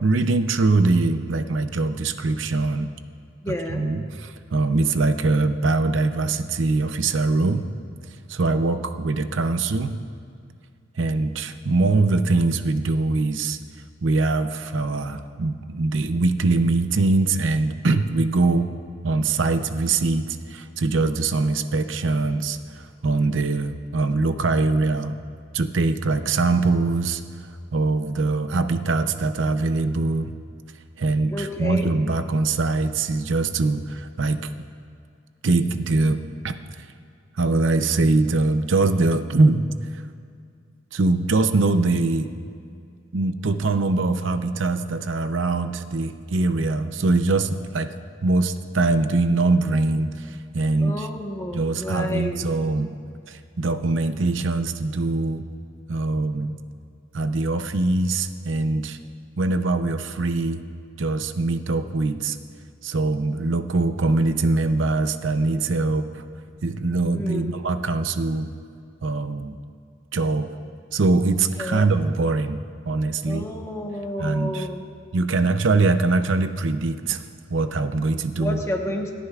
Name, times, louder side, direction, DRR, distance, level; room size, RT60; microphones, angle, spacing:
voice 1, 0.0-2.9 3.7-7.7 8.3-9.9 11.0-13.6 14.0-18.7 19.0-25.2 25.5-27.2 27.7-30.3 31.0-34.5 35.4-36.5 37.4-39.7 39.9-40.0 40.9-42.3 43.1-47.9 48.2-51.1 51.5-52.9 53.3-55.4 55.9-56.6 57.1-59.0 59.4-60.6 61.0-62.4 62.8-66.2 66.6-68.5 69.0-69.6 70.1-70.5 70.9-72.6 72.9-73.5 74.2-74.7 75.1-77.2 77.5-78.6, right 3 dB, 65° right, 9 dB, 0.6 m, -22 dB
voice 2, 3.4-3.9 31.3-31.9 50.8-52.4 67.1-67.7 71.6-71.9 73.2-74.9 78.4-79.1, left 1 dB, 15° left, 1 dB, 1.1 m, -30 dB
28.5 x 9.9 x 2.4 m, 2.3 s
head